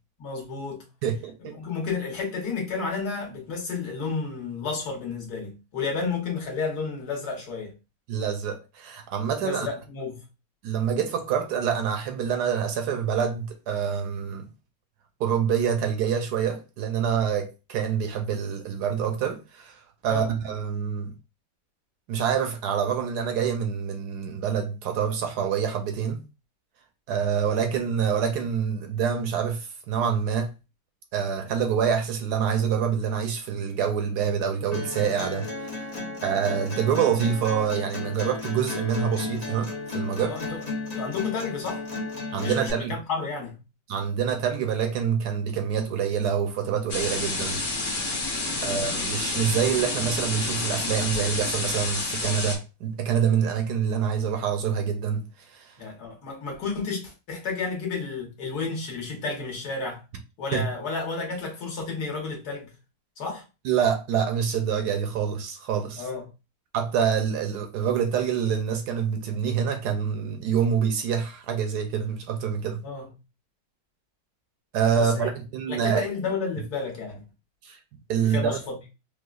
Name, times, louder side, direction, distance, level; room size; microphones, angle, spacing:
voice 1, 0.2-0.8 1.4-7.7 9.4-10.2 20.0-20.3 40.3-41.8 42.4-43.6 48.5-48.9 55.8-60.0 60.4-62.7 63.2-63.4 66.0-66.2 72.8-73.1 74.9-75.3 75.7-77.2 78.2-78.8, left 4 dB, 65° left, 1.5 m, -32 dB
voice 2, 1.0-1.6 8.1-9.7 10.6-14.4 15.2-21.1 22.1-26.3 27.1-30.5 31.1-35.9 36.2-40.4 42.3-43.0 43.9-47.6 48.6-55.2 55.5-55.7 60.5-60.6 63.6-66.0 66.7-72.8 74.7-76.0 77.6-77.8 78.1-78.6, right 7 dB, 75° right, 1.1 m, -26 dB
sound 1, 34.7-42.7, left 3 dB, 90° left, 0.3 m, -34 dB
sound 2, 46.9-52.6, left 3 dB, 50° left, 1.4 m, -29 dB
4.7 x 2.1 x 2.3 m
omnidirectional pair, 1.9 m